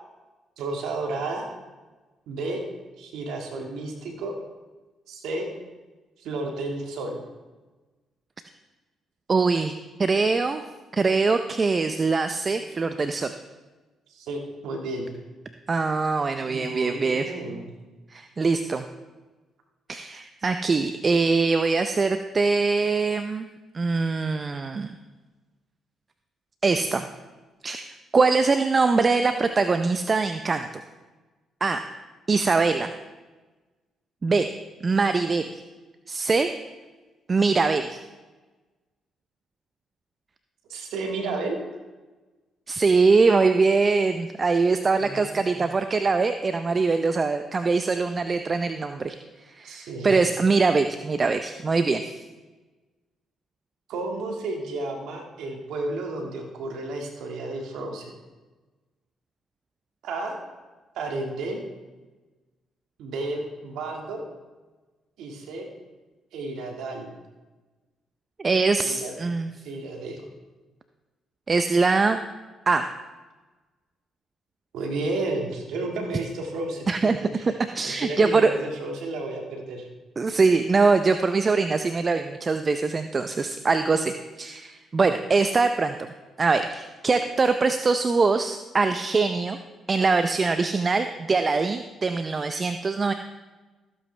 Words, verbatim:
Rosa dorada. B, girasol místico. C, flor del sol. Uy, creo, creo que es la C, flor del sol. Sí, muy bien. Ah, bueno, bien, bien, Muy bien. bien. Listo. Aquí, eh, voy a hacerte mm, esta. ¿Cuál es el nombre de la protagonista de Encanto? A, Isabela. B, Maribel. C, Mirabel. C, Mirabel. Sí, muy bien. Ahí estaba la cascarita porque la B era Maribel, o sea, cambié ahí solo una letra en el nombre. Pero Sí. es Mirabel, Mirabel. Muy bien. ¿Cómo se llama el pueblo donde ocurre la historia de Frozen? A, Arendelle. B, Bardo. Y C, Eiradal. Es, Eira- mm, Eiradeo. es la A. Muy bien. Yo nunca me he visto Frozen. Cualquiera Yo que me por, hable de Frozen la voy a perder. sí, no, yo por mi sobrina sí me la vi muchas veces, entonces algo sé. Bueno, esta de pronto. A ver, ¿qué actor prestó su voz al genio en la versión original de Aladdin de mil novecientos noventa?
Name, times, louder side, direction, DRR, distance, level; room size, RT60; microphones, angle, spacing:
voice 1, 0.6-1.5 2.3-2.7 3.0-4.3 5.1-5.5 6.2-7.2 14.1-15.1 16.5-17.6 40.7-41.6 45.0-45.7 49.6-50.2 53.9-58.1 60.0-60.4 61.0-61.6 63.0-64.2 65.2-65.7 66.3-67.1 68.8-69.1 69.6-70.2 74.7-77.5 77.8-79.9, right 2 dB, 75° right, 2 dB, 1.7 m, -32 dB
voice 2, 9.3-9.7 10.0-10.6 10.9-13.3 15.7-17.3 18.1-18.8 19.9-23.5 23.7-24.9 26.6-27.1 27.6-27.8 28.1-30.7 31.6-31.8 32.3-32.9 34.2-34.5 34.8-35.4 36.1-36.5 37.3-38.0 42.7-49.2 49.5-52.2 68.4-69.5 71.5-72.2 72.7-72.8 76.9-77.2 77.8-78.5 80.2-86.0 86.4-89.6 89.9-93.1, right 4 dB, 40° right, 8 dB, 0.5 m, -23 dB
15.0 x 8.0 x 3.3 m, 1.2 s
supercardioid pair, 55°, 0 cm